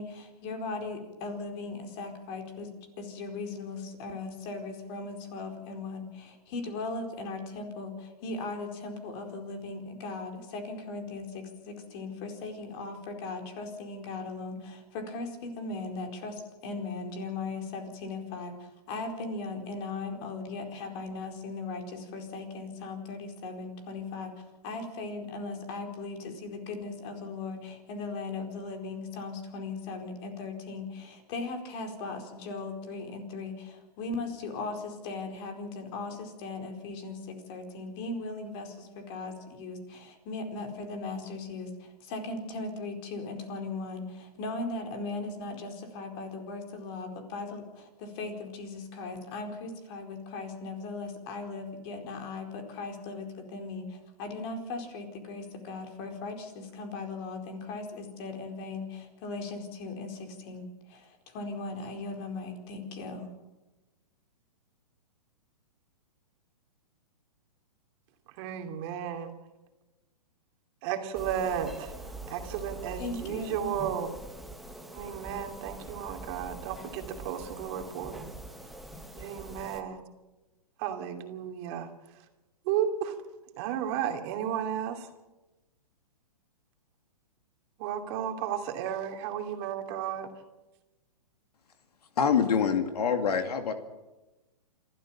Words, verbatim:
your body a living sacrifice, which is your reasonable uh, service. Romans twelve and one. He dwelleth in our temple. Ye are the temple of the living God. Second Corinthians six sixteen. Forsaking all for God, trusting in God alone. For cursed be the man that trusteth in man. Jeremiah seventeen and five. I have been young, and now I am old, yet have I not seen the righteous forsaken. Psalm thirty-seven twenty-five. I had fainted unless I had believed to see the goodness of the Lord in the land of the living. Psalms twenty-seven and thirteen. They have cast lots. Joel three and three. We must do all to stand, having done all to stand. Ephesians six thirteen. Being willing vessels for God's use, meant for the Master's use. Second Timothy two and twenty-one. Knowing that a man is not justified by the works of the law, but by the, the faith of Jesus Christ. I am crucified with Christ, nevertheless I live, yet not I, but Christ liveth within me. I do not frustrate the grace of God, for if righteousness come by the law, then Christ is dead in vain. Galatians two and sixteen. twenty-one. I yield my mic. Thank you. Amen. Excellent. Excellent as Thank usual. You. Amen. Thank you, Lord God. Don't forget to post the glory for it. Amen. Hallelujah. Woo. All right. Anyone else? Welcome, Apostle Eric. How are you, man of God? I'm doing all right. How about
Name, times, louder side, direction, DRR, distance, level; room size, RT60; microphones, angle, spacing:
voice 1, 0.0-2.7 3.0-24.3 24.6-63.3 73.0-73.7, left 3 dB, 40° left, 5 dB, 4.5 m, -38 dB
voice 2, 68.4-69.3 70.8-71.9 72.3-74.1 74.9-78.2 79.1-80.0 80.8-81.9 82.6-83.2 83.6-85.1 87.8-90.3, right 9 dB, 40° right, 4 dB, 2.7 m, -33 dB
sound 1, 71.1-79.8, right 1 dB, ahead, 1.4 m, -44 dB
voice 3, 92.2-93.7, left 7 dB, 75° left, 7 dB, 2.4 m, -25 dB
27.5 x 13.5 x 7.4 m, 1.1 s
hypercardioid pair, 140°, 20 cm